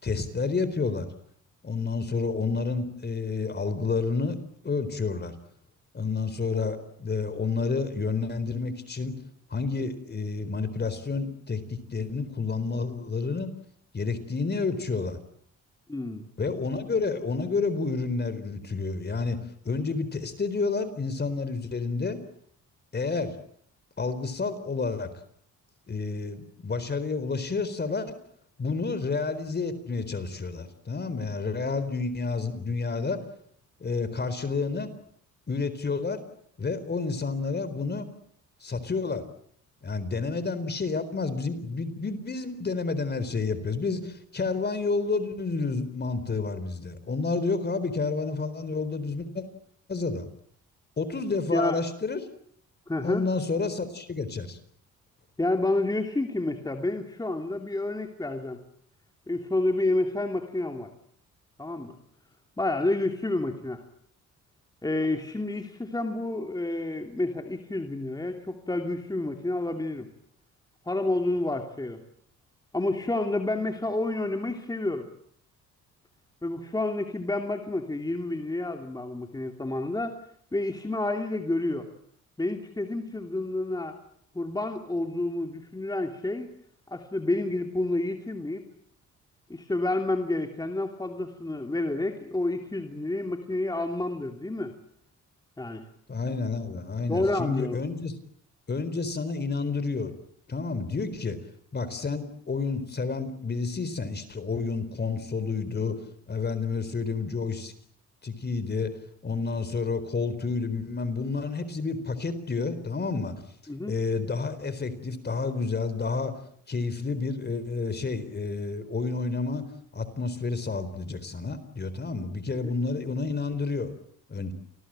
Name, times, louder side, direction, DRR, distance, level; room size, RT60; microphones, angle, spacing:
voice 1, 0.0-1.1 1.6-4.4 4.6-5.3 5.9-9.1 9.5-13.5 13.9-15.2 16.4-22.2 22.9-23.3 24.0-25.1 25.9-28.2 28.6-33.2 33.8-34.9 35.5-36.3 36.6-38.1 38.6-39.3 39.8-49.4 49.9-50.3 51.0-52.3 53.0-54.6 96.1-98.1 98.7-100.1 100.5-101.4 101.7-106.0 106.3-107.7 108.2-108.9 109.2-113.4 113.8-116.4 116.7-119.6 119.9-123.9 124.3-124.5, left 4 dB, 35° left, 13 dB, 4.1 m, -30 dB
voice 2, 15.9-16.2 51.5-51.8 52.9-53.3 55.4-58.6 59.3-60.9 61.6-62.0 62.6-63.8 64.8-70.1 70.9-72.0 72.7-75.1 76.4-80.2 80.5-81.9 82.4-84.0 84.3-86.5 86.9-88.6 89.5-94.7 95.6-95.8 97.1-97.8 113.7-113.9, left 2 dB, 15° left, 4 dB, 2.9 m, -29 dB
28.5 x 20.0 x 9.0 m, 0.66 s
cardioid pair, 90°, 30 cm